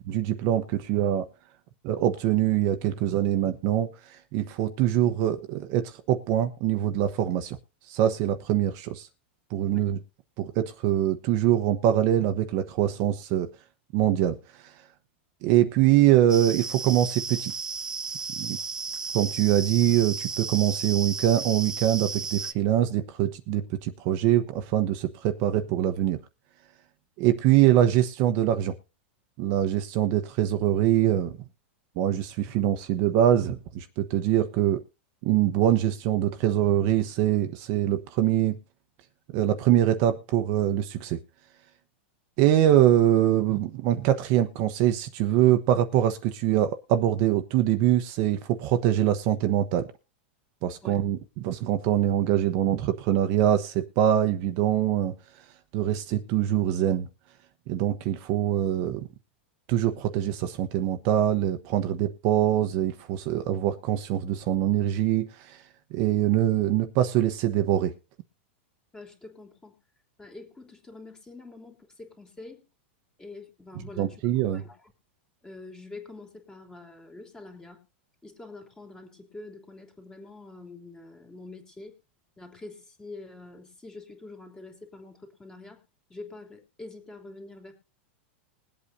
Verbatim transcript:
du diplôme que tu as euh, obtenu il y a quelques années maintenant. Il faut toujours euh, être au point au niveau de la formation. Ça, c'est la première chose pour, une- pour être euh, toujours en parallèle avec la croissance euh, mondiale. Et puis, euh, il faut commencer petit. Comme tu as dit, euh, tu peux commencer en week-end, en week-end avec des freelances, des, pre- des petits projets afin de se préparer pour l'avenir. Et puis, la gestion de l'argent, la gestion des trésoreries. euh, Moi, je suis financier de base. Je peux te dire que une bonne gestion de trésorerie, c'est, c'est le premier, euh, la première étape pour euh, le succès. Et euh, un quatrième conseil, si tu veux, par rapport à ce que tu as abordé au tout début, c'est il faut protéger la santé mentale. Parce Ouais. qu'on, parce que quand on est engagé dans l'entrepreneuriat, c'est pas évident euh, de rester toujours zen. Et donc, il faut euh, toujours protéger sa santé mentale, euh, prendre des pauses, il faut se- avoir conscience de son énergie et ne, ne pas se laisser dévorer. Bah, je te comprends. Ben, écoute, je te remercie énormément pour ces conseils. Et ben, Je voilà, t'en tu m'as prie. euh, convaincue. Euh, je vais commencer par euh, le salariat, histoire d'apprendre un petit peu, de connaître vraiment euh, euh, mon métier. Et après, si, euh, si je suis toujours intéressée par l'entrepreneuriat, je vais pas hésiter à revenir vers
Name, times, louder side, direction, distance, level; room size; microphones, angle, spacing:
voice 1, 0.1-1.3 1.8-7.6 7.9-9.1 9.5-10.0 10.4-13.5 13.9-14.7 15.4-17.5 18.4-18.6 19.1-26.2 27.2-28.8 29.4-31.4 32.0-34.8 35.2-38.6 39.3-41.2 42.4-49.9 50.6-55.1 55.7-57.1 57.7-59.1 59.7-65.6 65.9-67.9 74.0-74.6, right 12 dB, 40° right, 1.1 m, -24 dB
sound 1, 16.3-22.5, right 5 dB, 10° right, 0.6 m, -34 dB
voice 2, 68.9-69.7 70.2-72.6 73.2-74.2 74.5-74.9 75.4-77.8 78.2-81.9 82.4-85.8 86.1-87.7, left 2 dB, 10° left, 2.9 m, -45 dB
21.5 x 8.4 x 2.7 m
supercardioid pair, 155°, 6 cm